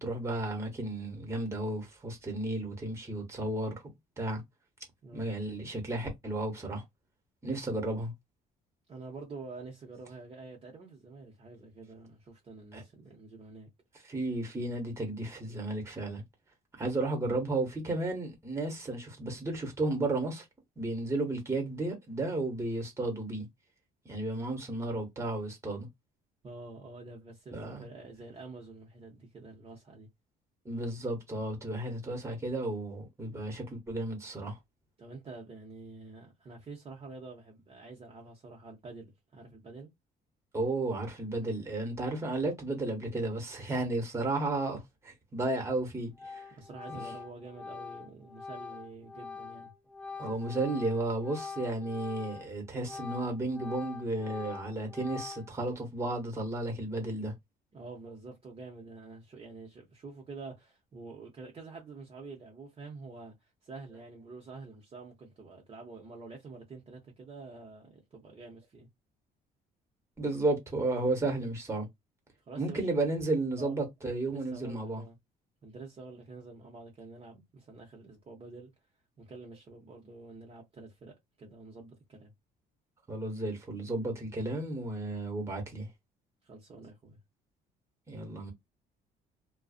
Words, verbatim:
تروح بقى أماكن جامدة أوي في وسط النيل وتمشي وتصور وبتاع. آه. ما- شكلها حلو أوي بصراحة، نفسي أجربها. انا برضو نفسي اجربها، هي تقريبا في الزمالك حاجه زي كده، شفت انا الناس اللي بينزلوا هناك. في في نادي تجديف في الزمالك فعلا، عايز أروح أجربها. وفي كمان ناس أنا شفت، بس دول شفتهم برا مصر، بينزلوا بالكياك ده ده وبيصطادوا بيه، يعني بيبقى معاهم صنارة وبتاع ويصطادوا. اه اه، ده بس في, في زي الامازون والحتت دي كده الواسعه دي. بالظبط اه، بتبقى حتت واسعة كده وبيبقى شكله جامد الصراحة. طب انت يعني، انا في صراحه رياضه بحب عايز العبها صراحه، البادل، عارف البادل؟ اوه عارف البدل، انت عارف انا لعبت بدل قبل كده بس يعني بصراحة ضايع اوي فيه. بصراحه عايز اجربه، هو جامد قوي ومسلي جدا يعني. هو مسلي، هو بص يعني تحس ان هو بينج بونج آه، على تنس اتخلطوا في بعض طلع لك البدل ده. اه بالظبط، وجامد انا شو يعني ش- بشوفه كده، وكذا حد من صحابي لعبوه فاهم، هو سهل يعني، بيقولوا سهل مش سهل، ممكن تبقى تلعبه مرة لو لعبت مرتين تلاتة كده تبقى جامد فيه. بالظبط، هو هو سهل مش صعب. خلاص يا ممكن باشا. نبقى ننزل اه نظبط كنت يوم لسه وننزل اقول مع لك بعض. اه كنت لسه اقول لك ننزل مع بعض كده نلعب مثلا اخر الاسبوع بدل، ونكلم الشباب برضو نلعب ثلاث فرق كده ونظبط الكلام. خلاص زي الفل، ظبط الكلام و- وابعت لي. خلصانه يا اخويا. يلا.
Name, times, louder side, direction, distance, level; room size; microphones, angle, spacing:
voice 1, 0.0-4.4 5.1-6.8 7.4-8.1 12.7-12.8 14.1-16.2 16.8-20.4 20.8-23.4 24.0-25.9 27.5-27.8 30.6-34.6 40.5-46.4 50.2-57.3 70.2-71.9 72.6-75.0 83.1-85.9 88.1-88.5, right 2 dB, 15° right, 1.1 m, -33 dB
voice 2, 8.9-13.7 26.4-30.1 35.0-39.9 41.4-41.5 46.5-49.7 57.7-68.9 72.4-72.9 73.6-73.9 74.3-75.2 75.6-78.7 79.2-82.3 86.4-87.2, right 3 dB, 35° right, 0.8 m, -48 dB
Organ, 45.8-45.9 46.2-52.5 52.8-55.7, left 5 dB, 5° left, 0.7 m, -44 dB
2.5 x 2.3 x 2.4 m
cardioid pair, 110°, 17 cm